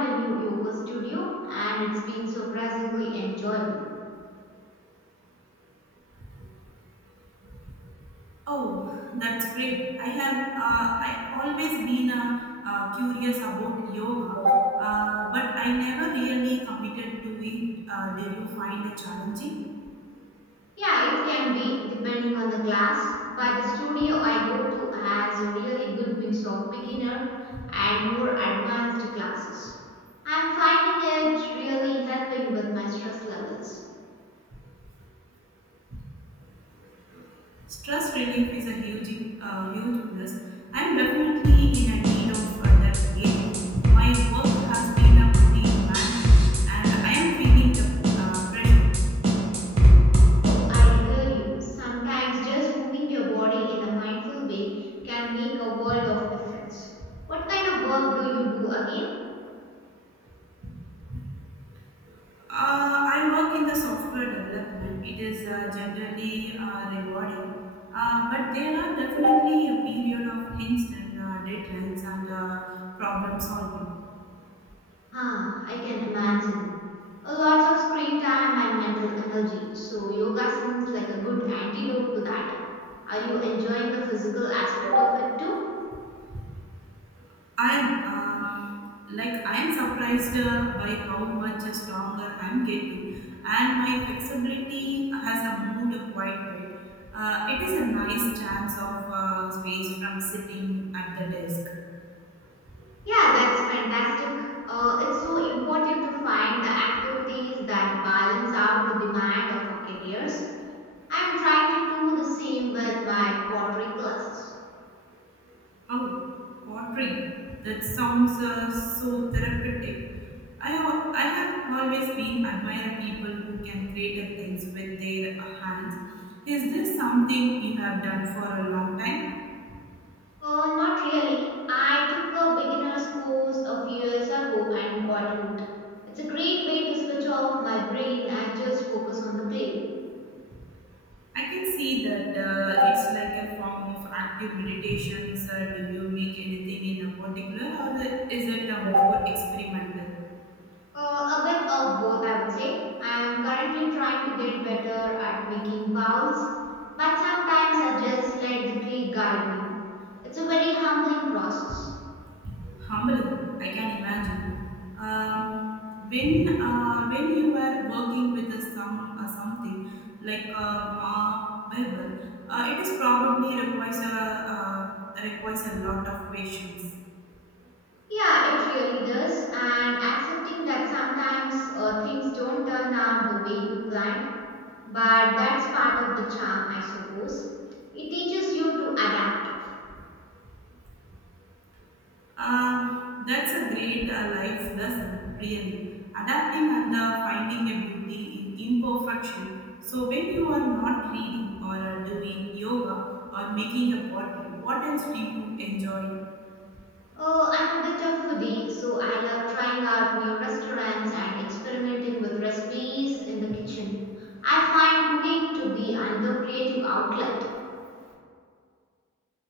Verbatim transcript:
a new yoga studio and it's been surprisingly enjoyable. Oh, that's great. I have uh, I always been uh, uh, curious about yoga, uh, but I never really committed to it. Uh, did you find it challenging? Yeah, it can be depending on the class, but the studio I go to has a really good mix of beginner and more advanced classes. I'm finding it really helping with my stress levels. Stress relief is a huge, uh, huge plus. I'm definitely in a need of uh, that lately. My work has been a pretty manic, and I am feeling the uh, pressure. Oh, I hear you. Sometimes just moving your body in a mindful way can make a world of difference. What kind of work do you do again? Uh, I work in the software development. It is uh, generally uh, rewarding, uh, but there are definitely a period of instant uh, deadlines and uh, problem solving. Ah, I can imagine. A lots of screen time and mental energy. So yoga seems like a good antidote to that. Are you enjoying the physical aspect of it too? I'm um, like I'm surprised uh, by how much stronger I'm getting, and my flexibility has moved quite a bit. Uh, it is a nice chance of uh, space from sitting at the desk. Yeah, that's fantastic. Uh, it's so important to find the activities that balance out the demand of our careers. I'm trying to do the same with my pottery classes. Oh, pottery. That sounds uh, so therapeutic. I, have, I have always been admired people who can create things with their hands. Is this something you have done for a long time? Uh, not really. I took a beginner's course a few years ago and got hooked. It's a great way to switch off my brain and just focus on the clay. I can see that uh, it's like a form of active meditation. Sir, do you make anything in a particular, or is it a more experimental? Uh, a bit of both, I would say. I am currently trying to get better at making bowls, but sometimes I just let the clay guide me. It's a very humbling process. Humbling, I can imagine. Um, when uh, when you are working with a some uh, something like a uh, Bible, uh, it is probably requires a uh, requires a lot of patience. Yeah, it really does. And accepting that sometimes uh, things don't turn out the way you planned, but that's part of the charm, I suppose. It teaches you to adapt. Um, that's a great uh, life lesson, really. Adapting and uh, finding a beauty in imperfection. So, when you are not reading or uh, doing yoga or making a pottery, what else do you enjoy? Oh, I'm a bit of foodie, so I love trying out new restaurants and experimenting with recipes in the kitchen. I find cooking to be another creative outlet.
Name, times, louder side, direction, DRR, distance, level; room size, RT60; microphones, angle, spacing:
voice 1, 0.0-3.8 20.8-27.2 27.7-29.7 30.2-33.8 50.4-51.5 51.8-56.2 56.5-56.9 57.3-59.1 75.1-76.7 77.2-82.4 83.1-84.7 85.4-85.5 103.1-109.6 109.9-110.4 111.1-114.5 130.4-135.5 136.2-139.8 150.9-156.4 156.9-159.7 160.3-161.9 178.1-184.2 184.9-187.4 187.9-189.3 189.6-189.7 207.2-217.3, left 1 dB, 55° left, -6 dB, 0.6 m, -26 dB
voice 2, 8.5-12.3 12.6-19.5 28.4-28.5 37.1-37.2 37.8-40.3 40.7-43.6 43.9-46.3 46.7-47.9 48.2-48.9 61.1-61.2 62.5-67.5 67.9-72.6 73.0-73.8 84.9-85.0 87.6-88.5 89.1-93.0 93.4-96.6 97.1-101.5 115.9-116.1 116.7-117.2 117.6-119.9 120.6-125.9 126.5-129.2 141.3-149.2 149.5-150.1 162.8-163.3 163.6-164.4 165.0-165.5 166.0-169.8 170.2-171.4 171.7-172.1 172.5-174.9 175.2-176.8 192.4-192.9 193.2-195.7 196.1-199.5 199.9-203.0 203.3-206.1, right 1 dB, 90° right, -3 dB, 0.5 m, -27 dB
sound 1, 41.4-41.8 42.0-42.4 42.6-43.0 43.2-43.6 43.8-44.2 44.4-46.6 46.8-47.2 47.4-47.8 48.0-48.4 48.6-49.0 49.2-50.9, equal, 30° right, 0.3 m, -16 dB
2.5 x 2.1 x 2.8 m, 2.2 s
head